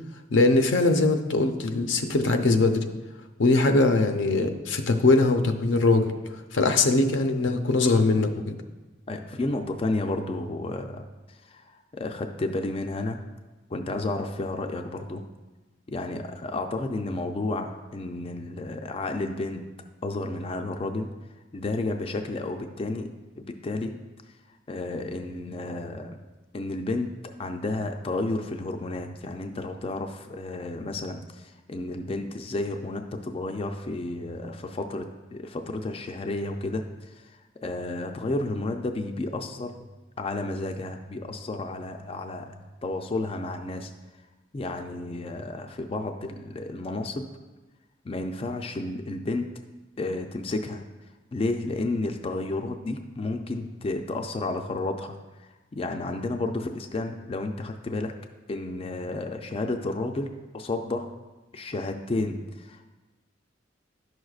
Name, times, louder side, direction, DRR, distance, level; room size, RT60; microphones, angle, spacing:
voice 1, 0.3-2.8 3.4-6.1 6.5-8.5, left 2 dB, 85° left, 6 dB, 0.6 m, -21 dB
voice 2, 9.1-11.1 11.5-11.6 11.9-13.2 13.7-15.2 15.9-19.6 20.0-21.1 21.5-23.1 23.4-23.9 24.7-26.2 26.5-27.1 27.4-36.8 37.6-39.7 40.2-43.9 44.5-47.3 48.0-49.5 50.0-50.9 51.3-55.2 55.7-58.1 58.5-60.3 60.5-61.1 61.5-62.9, left 2 dB, 30° left, 4 dB, 0.4 m, -31 dB
11.0 x 6.3 x 2.4 m, 1.2 s
head